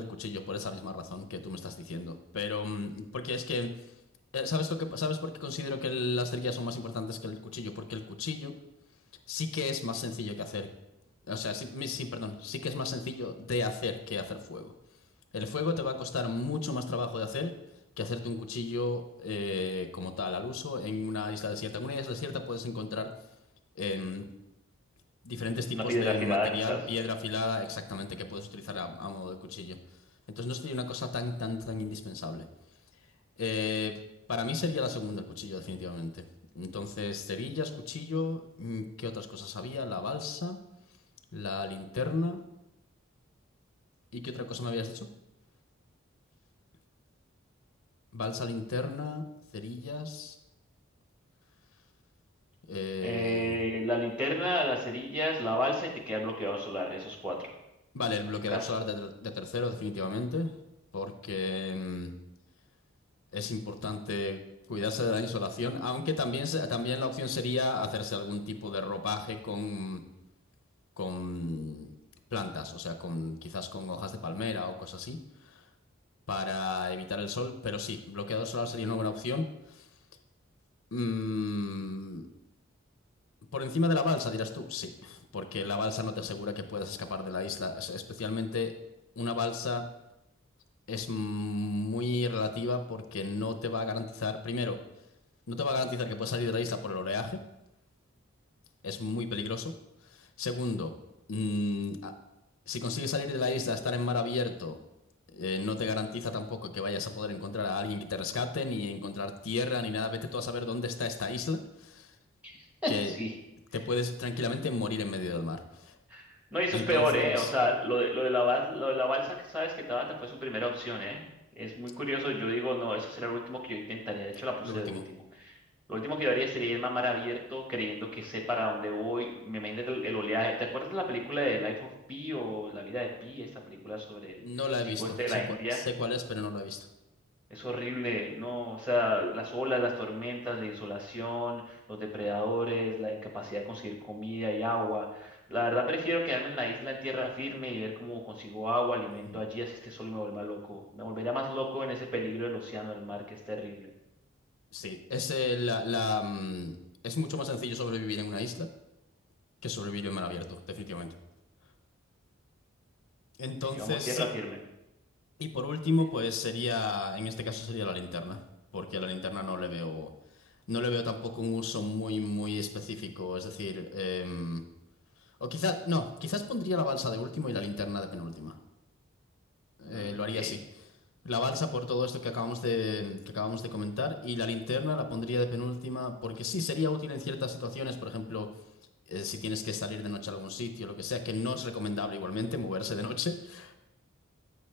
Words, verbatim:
el cuchillo por esa misma razón que tú me estás diciendo. Pero, porque es que, ¿sabes, lo que, ¿sabes por qué considero que las cerquillas son más importantes que el cuchillo? Porque el cuchillo sí que es más sencillo que hacer. O sea, sí, sí, perdón, sí que es más sencillo de hacer que hacer fuego. El fuego te va a costar mucho más trabajo de hacer que hacerte un cuchillo eh, como tal, al uso, en una isla desierta. En una isla desierta puedes encontrar eh, diferentes tipos de material, ¿sabes? Piedra afilada, exactamente, que puedes utilizar a, a modo de cuchillo. Entonces no sería una cosa tan, tan, tan indispensable. Eh, para mí sería la segunda, el cuchillo, definitivamente. Entonces, cerillas, cuchillo, ¿qué otras cosas había? La balsa, la linterna. ¿Y qué otra cosa me habías dicho? Balsa, linterna, cerillas... Eh... Eh, la linterna, las cerillas, la balsa y te queda el bloqueador solar, esos cuatro. Vale, el bloqueador solar de, de tercero, definitivamente, porque mmm, es importante cuidarse de la insolación, aunque también, también la opción sería hacerse algún tipo de ropaje con, con plantas, o sea, con, quizás con hojas de palmera o cosas así, para evitar el sol, pero sí, bloqueador solar sería una buena opción. Mm, por encima de la balsa, dirás tú, sí, porque la balsa no te asegura que puedas escapar de la isla, especialmente una balsa es muy relativa porque no te va a garantizar, primero, no te va a garantizar que puedas salir de la isla por el oleaje, es muy peligroso. Segundo, mmm, si consigues salir de la isla, estar en mar abierto, Eh, no te garantiza tampoco que vayas a poder encontrar a alguien que te rescate, ni encontrar tierra, ni nada. Vete tú a saber dónde está esta isla, que sí. Te puedes tranquilamente morir en medio del mar. No, y eso Entonces, es peor, ¿eh? O sea, lo de, lo de, la, lo de la balsa que sabes que te va, fue su primera opción, ¿eh? Es muy curioso, yo digo, no, eso será lo último que yo intentaría. De hecho, la puse de último. Lo último que yo haría sería irme a mar abierto, creyendo que sé para dónde voy. Me imagino el, el oleaje. ¿Te acuerdas de la película de Life of Pi o La vida de Pi? Esta película sobre... No la he visto. Sé, la India. Sé cuál es, pero no la he visto. Es horrible, ¿no? O sea, las olas, las tormentas, la insolación, los depredadores, la incapacidad de conseguir comida y agua. La verdad prefiero quedarme en la isla en tierra firme y ver cómo consigo agua, alimento allí, así que solo me vuelva loco. Me volvería más loco en ese peligro del océano, del mar, que es terrible. Sí, es, eh, la, la, es mucho más sencillo sobrevivir en una isla que sobrevivir en mar abierto, definitivamente. Entonces, tierra firme. Y por último, pues sería, en este caso sería la linterna, porque a la linterna no le veo, no le veo tampoco un uso muy, muy específico, es decir, eh, o quizás, no, quizás pondría la balsa de último y la linterna de penúltima. Eh, lo haría así. La balsa por todo esto que acabamos, de, que acabamos de comentar, y la linterna la pondría de penúltima porque sí sería útil en ciertas situaciones, por ejemplo, eh, si tienes que salir de noche a algún sitio, lo que sea, que no es recomendable igualmente moverse de noche,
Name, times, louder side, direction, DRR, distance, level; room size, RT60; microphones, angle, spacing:
voice 1, 0.0-3.7 4.3-8.5 9.3-10.7 11.3-14.7 15.3-17.5 18.0-23.1 23.8-24.2 25.2-29.8 30.4-32.4 33.4-34.0 34.3-36.3 36.5-40.6 41.3-42.4 44.1-45.1 48.1-49.2 49.5-50.4 52.7-53.5 57.9-60.5 60.9-62.1 63.3-64.4 64.7-70.0 71.0-71.9 72.3-75.2 75.4-75.6 76.3-79.9 80.9-82.3 83.5-88.7 89.2-89.8 90.9-94.8 95.5-97.4 98.8-99.7 100.1-100.9 101.3-102.1 102.7-104.8 105.3-112.1 112.9-113.1 113.7-115.9 116.7-117.5 124.6-125.0 134.4-135.4 135.7-136.9 149.3-149.4 154.7-156.8 157.0-158.7 159.6-161.1 163.4-164.3 165.4-168.4 168.7-170.1 170.7-174.6 175.4-178.6 179.8-180.9 181.2-188.5 189.1-193.8, left 3 dB, 90° left, 8 dB, 0.6 m, -33 dB
voice 2, 25.7-26.8 53.0-57.5 58.5-58.7 112.4-112.6 112.8-113.3 116.1-121.2 121.6-125.5 125.9-134.4 134.8-135.8 137.5-153.9 163.7-164.6 179.8-180.5, left 1 dB, 5° right, -1 dB, 1.1 m, -32 dB
8.0 x 5.7 x 3.3 m, 0.89 s
head